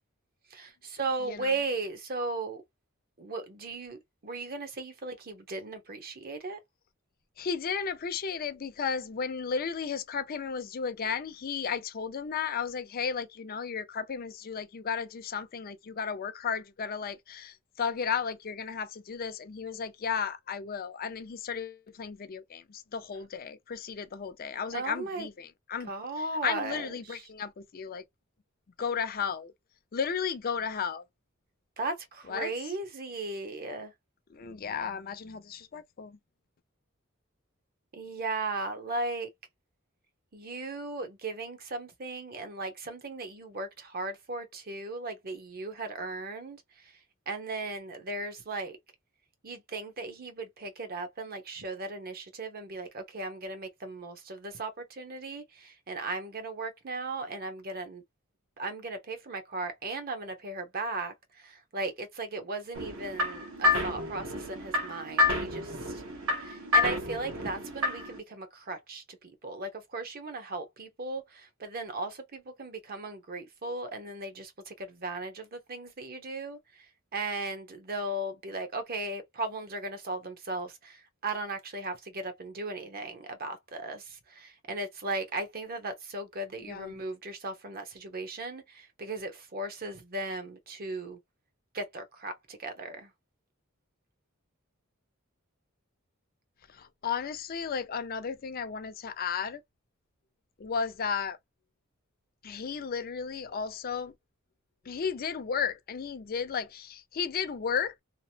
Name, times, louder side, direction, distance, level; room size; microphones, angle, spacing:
voice 1, 0.5-2.6 3.2-6.6 24.7-25.3 25.8-27.2 31.8-33.9 37.9-39.3 40.3-46.6 47.3-48.8 49.4-58.0 58.6-66.0 66.4-69.2 69.4-76.6 77.1-91.2 91.7-93.1, right 2 dB, 45° right, 0.8 m, -37 dB
voice 2, 1.2-1.5 7.4-25.9 26.2-28.0 28.8-29.5 29.9-31.0 32.3-32.5 34.3-36.2 86.6-87.0 96.7-99.6 100.6-101.4 102.4-104.1 104.8-107.9, left 6 dB, 45° left, 0.5 m, -34 dB
sound 1, 62.8-68.2, left 3 dB, 75° right, 1.2 m, -29 dB
2.9 x 2.0 x 2.7 m
head